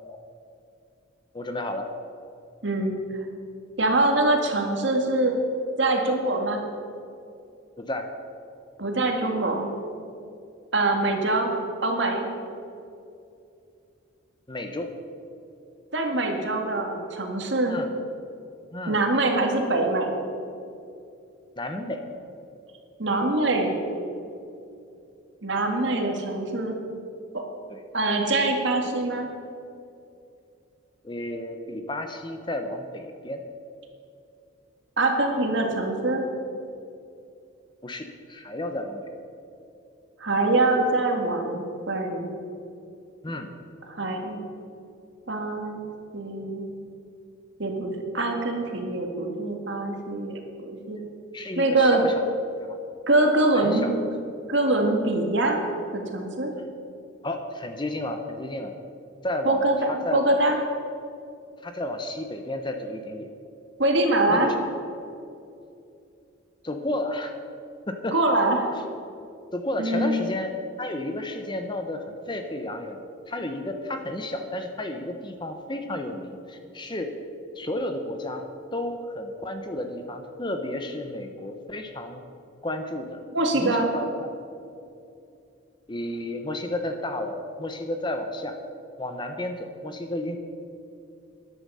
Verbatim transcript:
我准备好了。嗯，然后那个城市是在中国吗？不在。不在中国。呃，美洲、欧美，美洲。在美洲的城市，嗯嗯，南美还是北美？南美。南美，南美的城市，对。呃，在巴西吗？呃，比巴西再往北边。阿根廷的城市？不是，还要再往北。还要再往北。嗯。还巴西也不是，阿根廷也不是，巴西也不是。是那个哥哥伦哥伦比亚的城市。好，很接近了，很接近了。再波哥大，波哥大。它再往西北边再走一点点。危地马拉。走过了。过了。走过了。前段时间它有一个事件闹得很沸沸扬扬。它有一个，它很小，但是它有一个地方非常有名，是所有的国家都很关注的地方，特别是美国非常关注的。墨西哥。比墨西哥再大了，墨西哥再往下，往南边走，墨西哥已经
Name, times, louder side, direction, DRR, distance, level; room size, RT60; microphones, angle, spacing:
voice 1, 1.3-1.9 7.8-8.1 14.5-14.9 17.7-17.9 18.7-19.0 21.6-22.0 27.7-27.8 31.0-33.4 37.8-39.1 43.2-43.5 51.3-52.1 52.6-52.8 53.5-53.9 57.2-58.8 59.2-60.2 61.6-63.3 64.3-64.5 66.6-67.4 67.9-68.1 69.5-70.5 70.8-73.0 73.3-77.1 77.6-82.2 82.6-83.2 83.5-84.3 85.9-88.6 89.0-90.4, left 1 dB, 20° left, 6 dB, 0.9 m, -32 dB
voice 2, 2.6-3.0 3.8-5.3 5.8-6.6 8.8-9.7 10.7-11.5 11.8-12.3 15.9-17.8 18.9-20.1 23.0-23.8 25.4-26.7 27.3-27.4 27.9-29.3 35.0-36.2 40.2-42.3 43.9-44.4 45.3-46.7 47.6-51.0 51.6-52.0 53.1-53.9 54.5-55.6 55.9-56.5 59.5-60.6 63.8-64.5 68.1-68.7 69.8-70.2 83.3-83.9, right 2 dB, 60° right, 2 dB, 1.9 m, -24 dB
13.5 x 11.0 x 5.5 m, 2.6 s
head